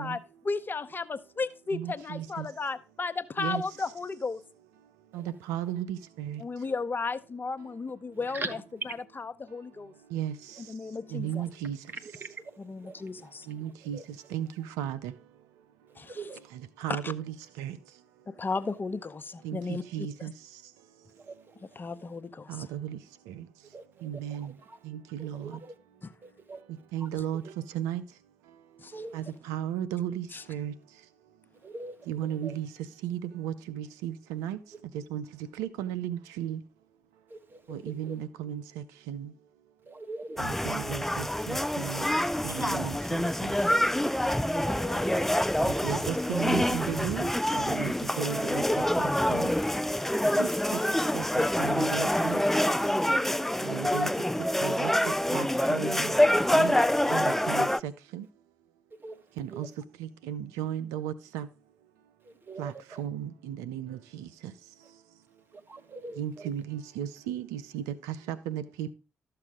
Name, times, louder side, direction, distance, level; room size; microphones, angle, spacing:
voice 1, 0.0-4.4 6.4-9.9 10.7-11.5 12.6-13.5 16.0-16.3 16.9-17.1 18.3-20.3 21.6-22.7 26.0-26.1 28.8-29.0 30.3-30.4, left 4 dB, 40° left, 0.9 m, -35 dB
voice 2, 1.7-2.5 3.4-3.6 5.1-6.4 10.1-10.7 11.1-11.8 13.5-14.0 14.3-15.1 16.5-17.8 19.4-20.3 22.5-23.0 23.3-23.5 24.0-24.5 24.8-25.6 26.9-27.4 27.7-28.0 29.1-30.7 32.1-32.7 33.0-34.6 34.9-35.2 35.5-36.6 37.7-39.3 40.4-42.1 42.4-43.5 45.7-48.6 49.0-49.5 50.4-50.8 51.1-52.4 53.6-54.1 54.6-56.2 56.5-56.8 57.1-58.3 59.4-59.7 60.0-61.5 62.6-64.5 66.2-68.9, right 10 dB, 80° right, 0.5 m, -35 dB
voice 3, 25.2-25.6 26.2-26.6 28.9-29.2 31.6-31.9 32.4-32.5 37.3-37.6 38.1-38.2 39.9-40.6 40.8-40.9 42.6-42.7 44.1-45.3 45.5-45.8 53.6-53.8 59.0-59.2 59.5-59.6 62.5-62.7 65.7-66.2, right 2 dB, 40° right, 1.5 m, -41 dB
sound 1, 40.4-57.8, left 1 dB, 5° left, 0.5 m, -26 dB
13.0 x 6.7 x 3.7 m
hypercardioid pair, 40°, 5 cm